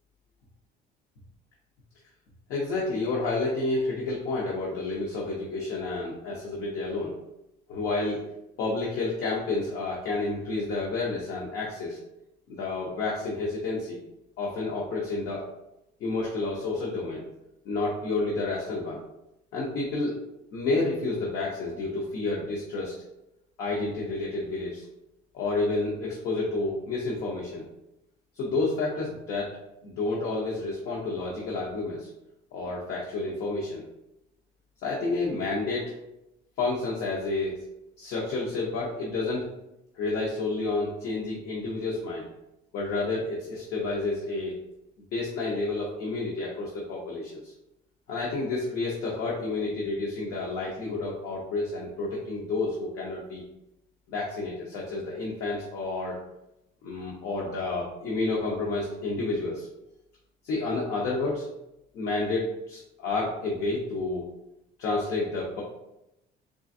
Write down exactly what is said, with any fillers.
Exactly, you are highlighting a critical point about the limits of education and accessibility alone. While public health campaigns uh, can increase the awareness and access, the vaccine hesitancy often operates in the emotional or social domain, not purely the rational one. And people may refuse the vaccines due to fear, distrust, identity related beliefs, or even exposure to misinformation. So, those factors that don't always respond to logical arguments or factual information. So, I think a mandate functions as a structural safeguard. It doesn't rely solely on changing individuals' mind, but rather it stabilizes a baseline level of immunity across the populations. And I think this creates the herd immunity, reducing the likelihood of outbreaks and protecting those who cannot be vaccinated, such as the infants or mm, or the immunocompromised individuals. See, in other words, mandates are a way to translate the pu-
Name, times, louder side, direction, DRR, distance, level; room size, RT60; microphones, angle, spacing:
voice 1, 2.5-7.2 7.7-8.2 8.6-12.0 12.5-14.0 14.4-15.4 16.0-17.2 17.6-19.0 19.5-20.2 20.5-23.0 23.6-24.9 25.3-27.6 28.3-29.6 29.8-32.1 32.5-33.8 34.8-35.9 36.6-37.6 38.0-39.5 39.9-42.3 42.7-44.5 45.1-47.5 48.1-53.4 54.1-56.2 56.8-59.7 60.4-61.5 61.9-64.2 64.8-65.6, left 3 dB, 60° left, -3 dB, 0.7 m, -30 dB
3.7 x 3.2 x 2.5 m, 0.87 s
cardioid pair, 180°, 19 cm